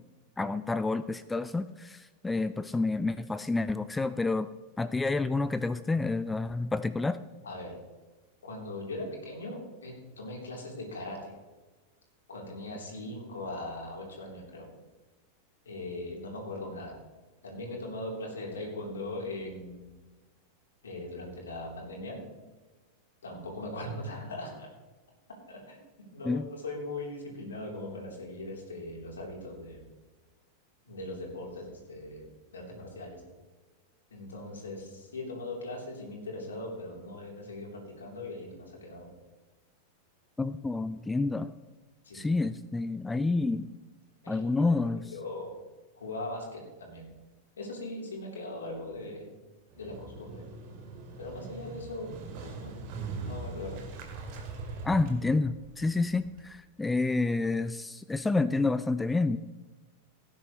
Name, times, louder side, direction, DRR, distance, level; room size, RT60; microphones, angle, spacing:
voice 1, 0.4-4.5 4.8-7.2 26.2-26.5 40.4-41.5 42.1-43.7 44.3-45.1 54.8-59.4, left 3 dB, 10° left, 14 dB, 0.4 m, -29 dB
voice 2, 8.4-11.3 12.3-14.7 15.7-17.0 17.4-19.9 20.8-22.2 23.2-24.7 25.5-25.8 26.1-29.8 30.9-33.2 34.1-39.1 42.0-42.3 44.2-44.7 45.1-45.6 46.0-47.1 47.6-49.3 49.8-50.4 51.2-52.1 52.4-52.7 53.2-53.8, left 2 dB, 70° left, 0 dB, 3.7 m, -40 dB
Motorcycle, 49.7-56.5, right 3 dB, 45° right, 2.4 m, -41 dB
17.0 x 9.9 x 3.2 m, 1.2 s
figure-of-eight pair, 90°, 0 cm